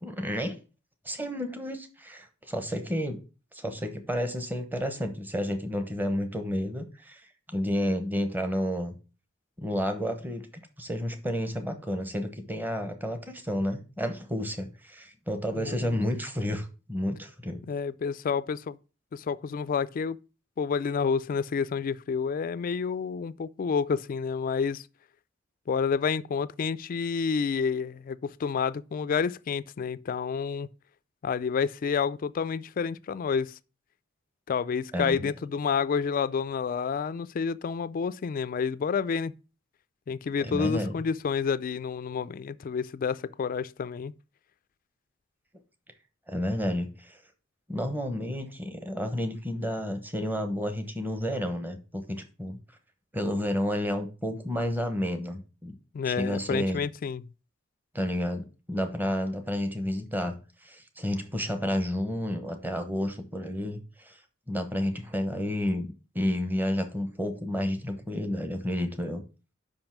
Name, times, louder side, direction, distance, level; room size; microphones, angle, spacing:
voice 1, 0.0-0.6 1.0-3.2 3.5-8.9 9.6-10.4 10.8-17.6 34.9-35.2 40.4-40.9 46.3-47.2 47.7-52.6 53.1-55.8 56.0-56.8 57.9-64.2 64.5-65.9 66.1-69.2, equal, 10° right, 1.0 m, -31 dB
voice 2, 15.6-16.0 17.7-18.8 19.1-20.2 20.6-24.8 25.7-30.7 31.2-33.6 34.5-39.3 40.1-44.1 55.9-57.2, left 6 dB, 45° left, 0.3 m, -29 dB
5.3 x 5.3 x 5.8 m
head